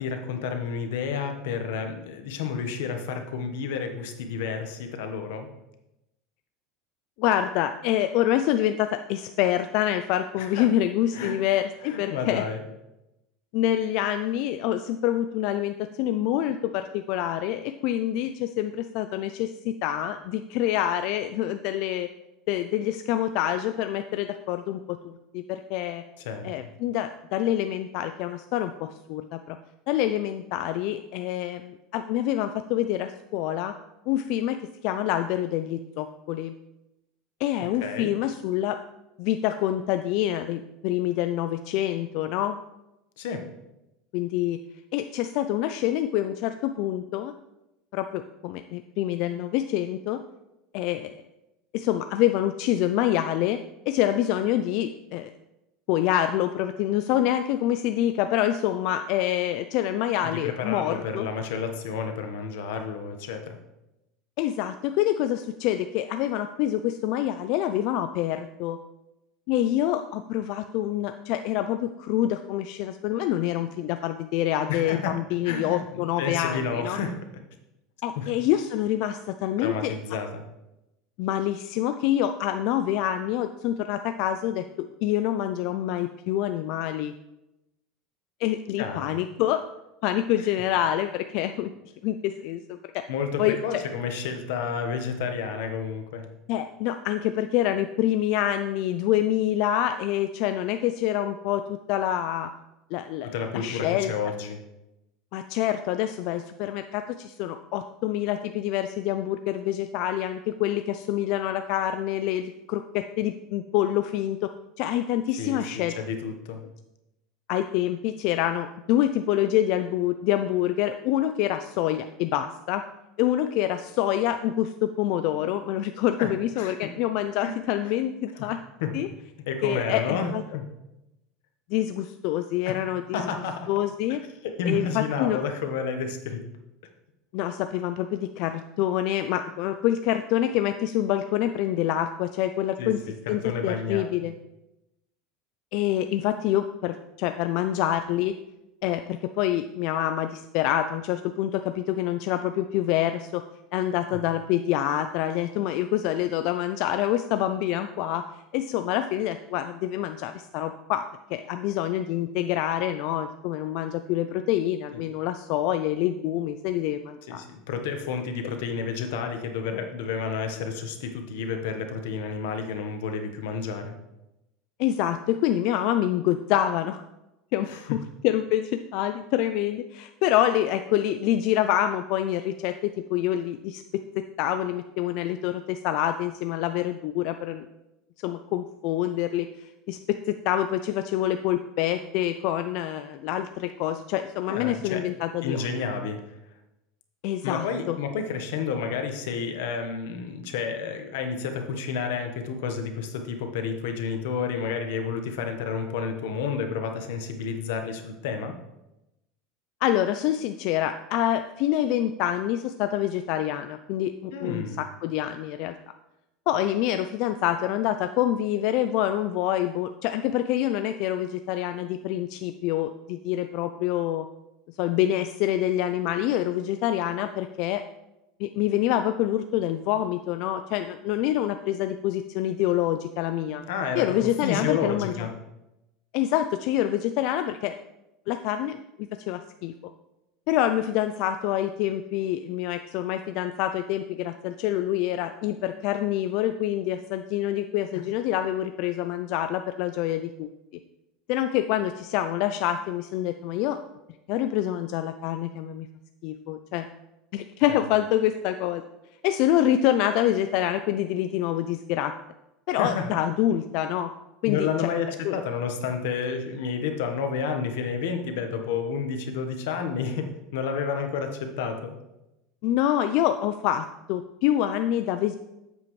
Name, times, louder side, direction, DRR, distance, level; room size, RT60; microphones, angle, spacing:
voice 1, 0.0-5.5 10.4-10.7 11.1-11.4 11.8-12.6 26.2-26.5 37.6-38.2 43.2-43.4 60.4-63.6 74.7-75.1 75.4-75.8 76.2-77.1 78.2-78.3 79.6-80.4 88.8-89.1 93.1-96.3 103.2-104.6 115.4-116.6 126.2-126.3 126.6-126.9 127.4-127.5 128.4-128.5 128.8-128.9 129.5-130.6 132.6-132.8 133.1-133.7 134.4-136.4 142.8-142.9 143.3-144.1 164.9-165.0 167.3-173.9 177.7-178.0 194.5-195.0 195.4-196.2 197.4-208.5 214.3-214.8 233.7-235.3 262.8-263.1 264.4-270.3 270.5-272.0, left 6 dB, 85° left, 6 dB, 1.1 m, -30 dB
voice 2, 7.2-12.4 13.5-22.1 22.5-26.0 26.4-29.6 29.9-33.7 34.1-34.6 34.8-36.6 37.4-38.8 39.2-42.6 44.1-44.6 44.9-47.3 47.9-50.2 50.7-51.2 51.7-53.6 53.9-55.3 55.9-61.3 64.4-68.8 69.5-77.0 78.0-80.0 81.2-84.7 85.0-87.1 88.4-89.6 90.0-91.7 92.0-93.0 93.4-93.8 96.5-102.5 102.9-104.1 105.3-114.5 114.8-116.0 117.5-122.8 123.2-128.6 128.9-129.1 129.6-130.4 131.7-133.3 133.7-134.2 134.6-135.4 137.3-143.0 143.3-144.4 145.7-148.3 148.8-153.4 153.7-158.2 158.5-161.0 161.3-167.4 174.8-177.0 177.5-178.0 178.2-183.8 184.1-187.7 188.2-195.7 197.2-198.0 209.8-215.7 216.5-224.3 224.8-227.8 228.4-233.6 233.9-235.3 236.1-237.7 238.3-239.7 240.5-250.5 251.3-253.8 254.3-255.9 256.2-256.9 257.3-258.8 259.2-262.1 262.7-264.1 264.4-265.4 272.6-275.3, left 12 dB, 55° left, 8 dB, 0.3 m, -26 dB
9.1 x 7.7 x 3.2 m, 0.92 s
supercardioid pair, 155°, 0 cm